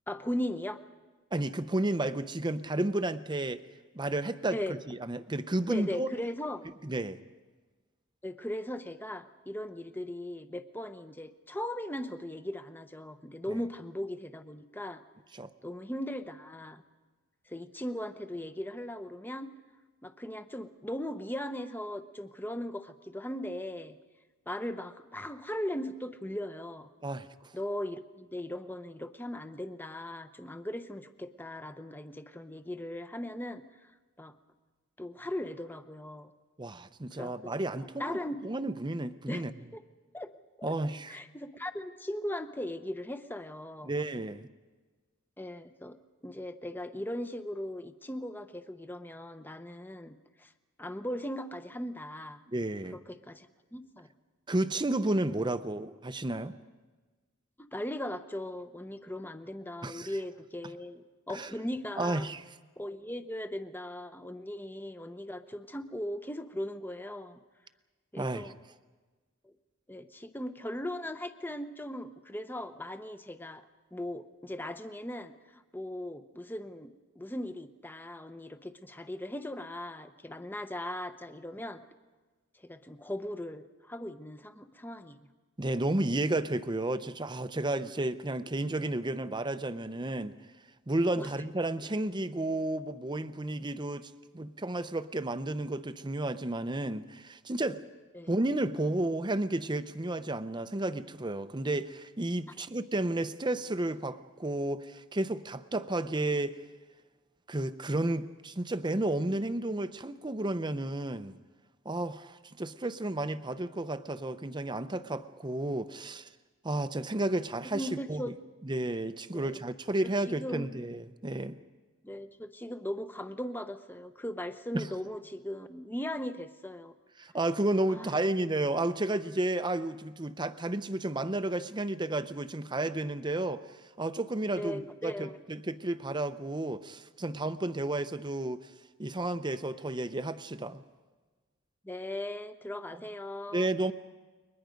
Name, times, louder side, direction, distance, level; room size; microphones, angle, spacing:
voice 1, 0.1-0.8 4.5-4.8 5.7-6.7 8.2-15.0 15.6-16.8 17.5-19.5 20.0-24.0 24.5-26.9 27.5-33.6 34.2-34.3 35.0-36.3 37.2-38.4 39.3-39.8 40.1-40.3 40.6-40.7 41.1-43.9 45.4-46.0 46.2-50.5 50.8-52.4 52.9-53.5 53.7-54.1 57.7-62.3 62.8-67.4 68.1-68.5 69.4-69.5 69.9-73.6 73.9-81.8 82.6-85.3 91.2-91.3 98.1-98.3 117.7-118.3 119.3-119.6 120.3-120.8 122.0-126.9 127.9-128.1 134.6-135.4 141.8-143.7, left 1 dB, 10° left, 0.8 m, -38 dB
voice 2, 1.3-3.6 3.9-6.1 6.8-7.2 13.5-13.6 15.3-15.5 27.0-27.3 36.6-38.2 38.4-39.5 40.6-41.1 43.8-44.5 52.5-53.0 54.5-56.6 59.8-60.1 61.3-61.5 62.0-62.4 68.2-68.5 85.6-90.3 90.9-97.8 98.3-106.6 107.5-111.4 111.8-116.3 116.6-118.3 118.6-121.6 124.7-124.9 127.2-133.6 134.0-138.7 139.0-140.8 143.5-143.9, right 2 dB, 20° right, 0.7 m, -32 dB
29.5 x 22.5 x 5.2 m
head